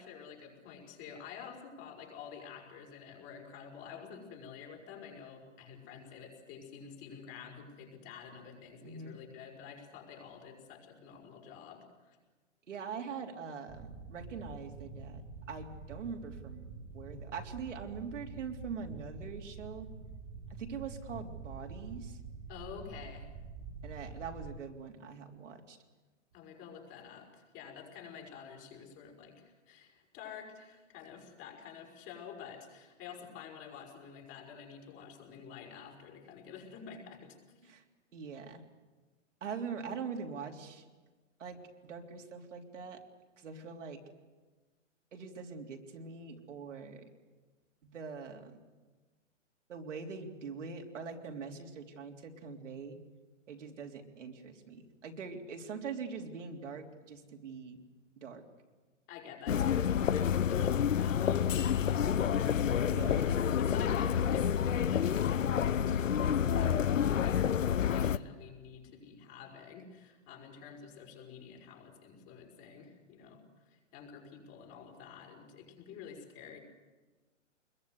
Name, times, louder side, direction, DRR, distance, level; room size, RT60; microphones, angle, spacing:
voice 1, 0.0-12.2 22.5-23.3 26.3-37.7 59.1-63.2 63.6-76.6, left 7 dB, 30° left, 1 dB, 5.7 m, -49 dB
voice 2, 8.8-9.2 12.7-19.9 20.5-22.2 23.8-25.8 37.6-37.8 38.1-38.6 39.4-40.8 41.4-43.0 43.4-44.0 45.1-47.1 47.8-48.6 49.7-53.0 53.5-57.8 58.2-58.5 62.9-63.3, right 5 dB, 70° right, 3 dB, 3.6 m, -43 dB
sound 1, 13.7-24.6, right 4 dB, 35° right, 3.2 m, -46 dB
sound 2, 59.5-68.2, left 8 dB, 85° left, 0.9 m, -29 dB
25.5 x 22.0 x 8.0 m, 1.3 s
hypercardioid pair, 130°, 38 cm